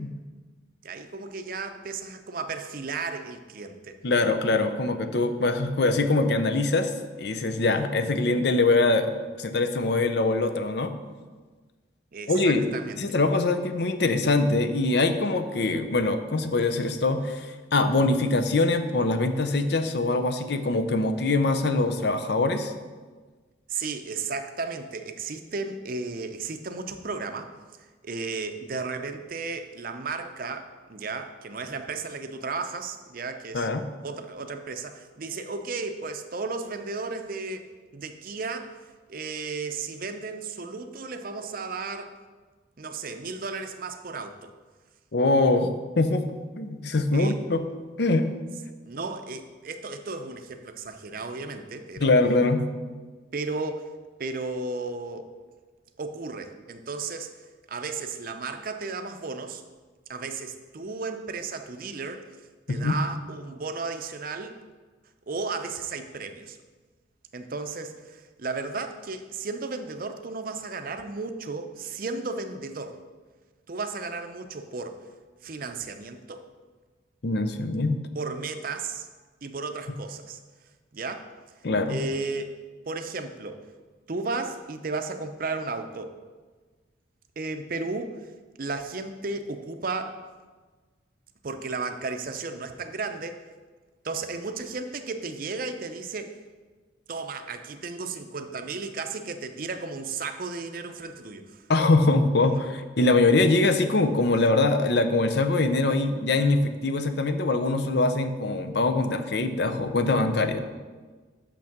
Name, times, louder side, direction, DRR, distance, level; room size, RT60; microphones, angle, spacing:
voice 1, 0.8-4.0 12.1-13.2 23.7-27.5 28.0-33.7 34.0-38.7 39.1-42.1 42.8-44.5 47.1-47.4 48.8-52.1 53.3-53.9 54.2-55.3 56.0-57.3 57.7-59.6 60.1-62.3 62.7-64.6 65.3-66.6 67.3-73.0 73.7-75.0 75.4-76.5 78.1-79.1 79.4-80.4 80.9-81.3 81.9-82.6 82.9-83.6 84.1-86.1 87.4-88.2 88.6-90.2 91.4-93.4 94.0-96.3 97.1-101.6, right 4 dB, 45° right, 7 dB, 0.6 m, -34 dB
voice 2, 4.0-6.9 7.2-10.9 12.3-12.7 13.0-22.7 33.5-33.8 45.1-46.2 46.6-47.6 48.0-48.3 52.0-52.7 62.7-63.0 77.2-78.0 81.6-82.0 101.7-110.6, left 2 dB, 55° left, 9 dB, 0.6 m, -23 dB
6.7 x 6.2 x 5.9 m, 1.4 s
head